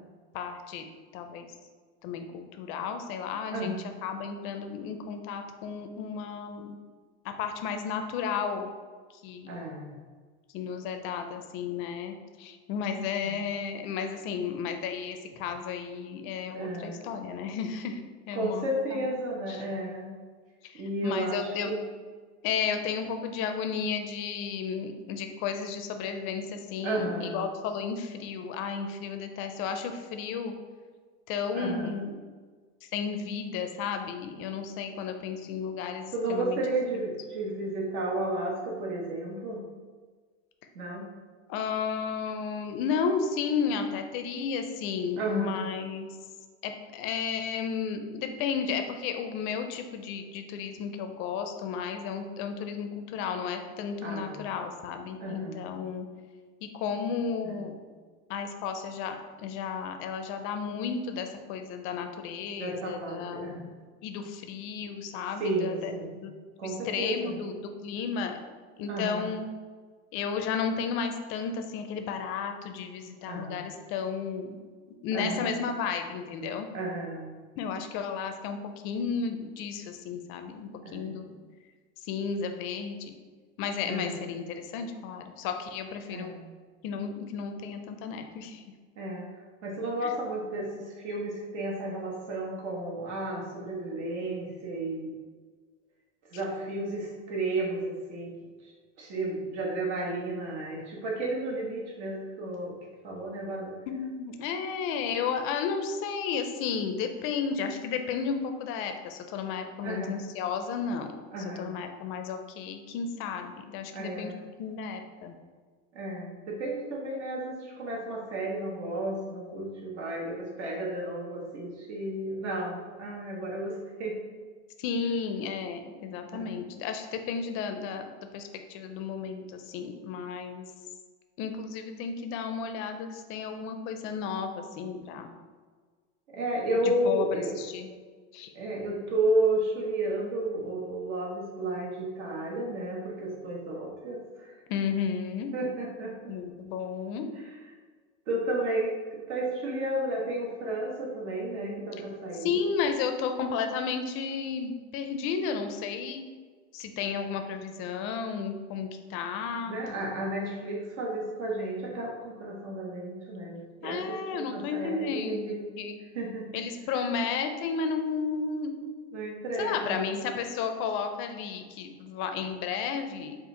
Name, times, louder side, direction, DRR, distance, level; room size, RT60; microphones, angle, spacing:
voice 1, 0.3-0.8 1.1-1.5 2.0-3.7 4.0-6.8 7.2-8.7 9.2-9.5 10.5-19.1 19.5-19.6 20.6-20.7 21.0-21.7 22.4-30.5 31.3-32.1 32.9-36.6 36.9-37.1 41.5-46.1 46.6-56.1 56.6-57.7 58.3-63.5 64.0-66.3 66.6-68.4 68.8-69.4 70.1-74.6 75.0-76.7 77.6-81.4 82.0-83.1 83.6-86.3 86.8-88.6 90.0-90.1 103.9-111.1 111.4-114.3 114.6-115.3 124.8-130.6 131.4-135.3 136.8-137.9 138.3-138.5 144.7-145.5 146.3-147.3 152.4-156.2 156.7-159.8 163.8-166.0 166.5-168.9 169.6-173.4, left 6 dB, 40° left, 6 dB, 0.4 m, -33 dB
voice 2, 3.5-3.9 9.5-10.0 13.2-13.4 16.5-17.0 18.3-20.1 20.7-21.8 26.8-27.4 31.5-31.9 36.1-39.6 40.7-41.1 45.2-45.7 54.0-54.4 55.2-55.6 57.4-57.6 62.6-63.7 65.4-66.2 66.6-67.4 68.9-69.4 73.3-73.6 75.1-75.5 76.7-77.4 80.8-81.2 83.8-84.3 86.1-86.5 89.0-89.2 89.6-95.1 96.3-98.3 99.0-102.8 103.0-103.7 109.8-110.1 111.3-111.8 113.9-114.4 115.9-124.2 126.3-126.6 136.3-137.5 138.5-144.5 145.5-146.4 148.3-152.6 159.6-165.7 166.1-166.6 169.1-170.2, right 1 dB, 70° right, -2 dB, 1.3 m, -32 dB
4.3 x 2.4 x 3.7 m, 1.5 s
supercardioid pair, 135°, 35 cm